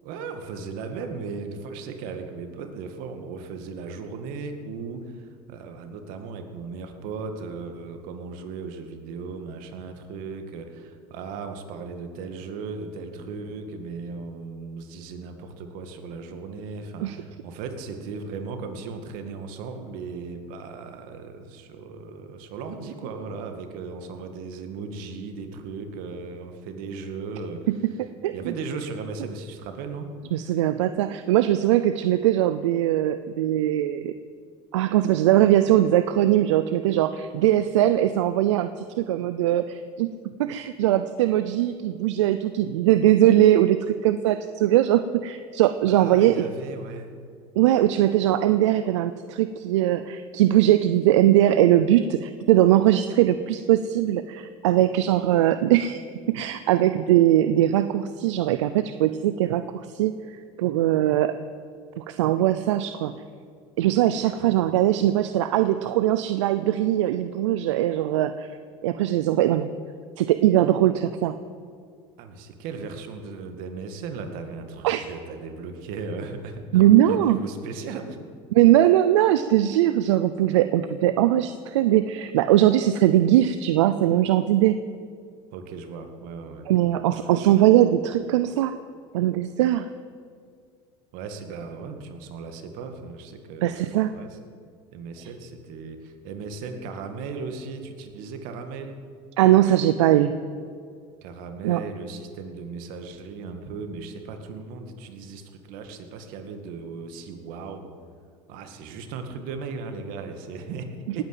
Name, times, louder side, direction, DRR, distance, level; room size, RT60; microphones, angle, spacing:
voice 1, 0.0-27.7 28.3-30.1 45.9-47.1 64.3-64.7 72.2-78.2 85.5-86.7 87.2-87.7 91.1-94.4 94.9-99.0 101.2-108.0 108.5-111.2, right 4 dB, 70° right, 6 dB, 2.1 m, -37 dB
voice 2, 28.0-28.5 30.3-34.1 34.7-40.1 40.4-46.5 47.6-56.0 56.3-61.3 62.0-63.1 63.8-68.5 68.8-69.7 70.2-71.4 74.8-75.0 76.7-77.4 78.5-84.8 86.7-88.7 89.1-89.9 93.6-94.1 99.4-100.3 101.6-101.8, right 13 dB, 90° right, 12 dB, 0.6 m, -20 dB
18.5 x 9.4 x 8.0 m, 2.2 s
supercardioid pair, 85°, 15 cm